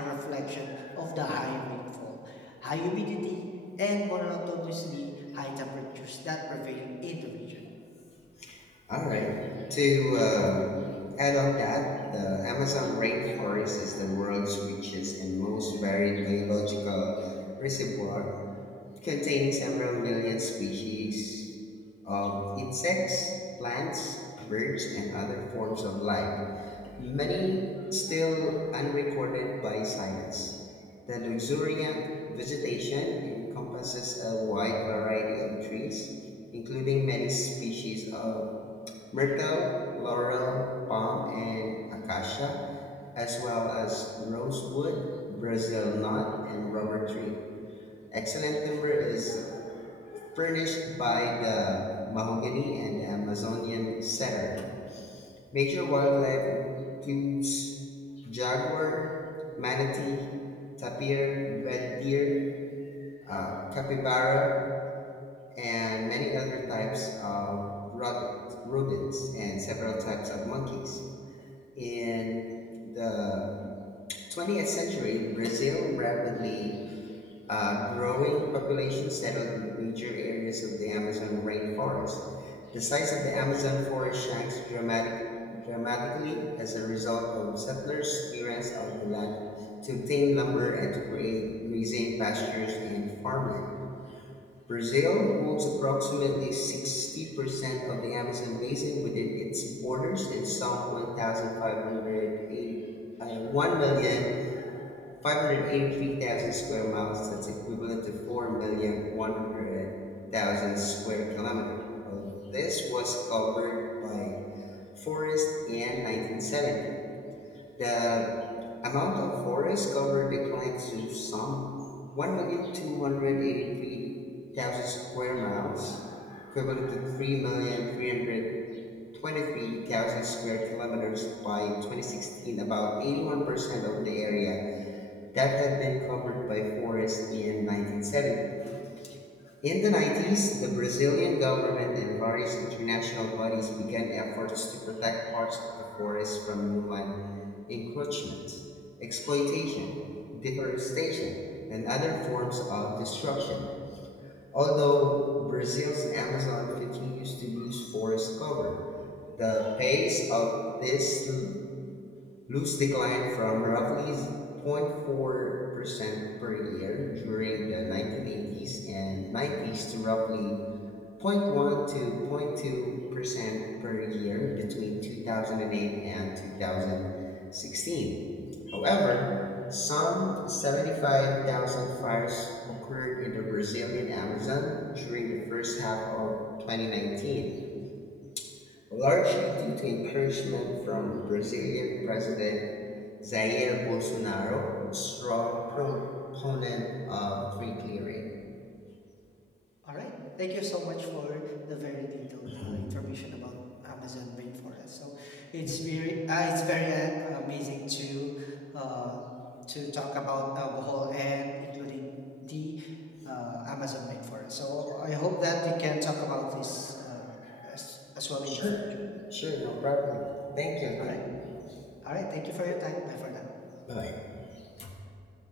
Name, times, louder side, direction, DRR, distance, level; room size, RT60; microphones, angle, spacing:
voice 1, 0.0-3.4 3.8-7.7 199.8-200.1 200.4-203.5 203.8-209.2 209.7-212.1 212.4-213.0 213.2-217.3 217.6-218.6 221.0-221.2 222.0-223.5, left 2 dB, 65° left, 0 dB, 1.0 m, -34 dB
voice 2, 0.6-1.0 8.4-18.3 19.0-21.5 22.0-30.5 31.1-36.1 36.5-38.5 39.1-42.8 43.2-47.4 48.1-56.7 57.0-57.7 58.2-59.1 59.6-60.3 60.8-62.4 62.8-64.6 65.6-68.4 68.6-71.0 71.8-72.4 72.8-73.5 74.1-77.2 77.5-85.3 85.7-93.6 94.1-94.2 94.7-102.9 103.2-109.9 110.3-111.8 112.0-116.9 117.5-118.3 118.8-121.7 122.1-124.1 124.5-128.5 129.2-139.2 139.5-147.1 147.7-148.6 149.0-150.0 150.3-151.4 151.7-158.8 159.2-161.6 162.5-164.3 164.6-170.6 171.2-178.2 178.7-179.4 179.7-186.4 186.7-187.6 188.4-192.7 193.2-198.3 202.4-202.9 205.6-205.7 216.8-217.1 217.4-217.9 218.4-218.8 219.3-221.2 221.7-221.8 222.7-222.8 223.9-224.2 224.5-224.9, left 2 dB, 35° left, -1 dB, 0.7 m, -30 dB
12.5 x 7.5 x 2.3 m, 2.6 s
wide cardioid pair, 160°, 19 cm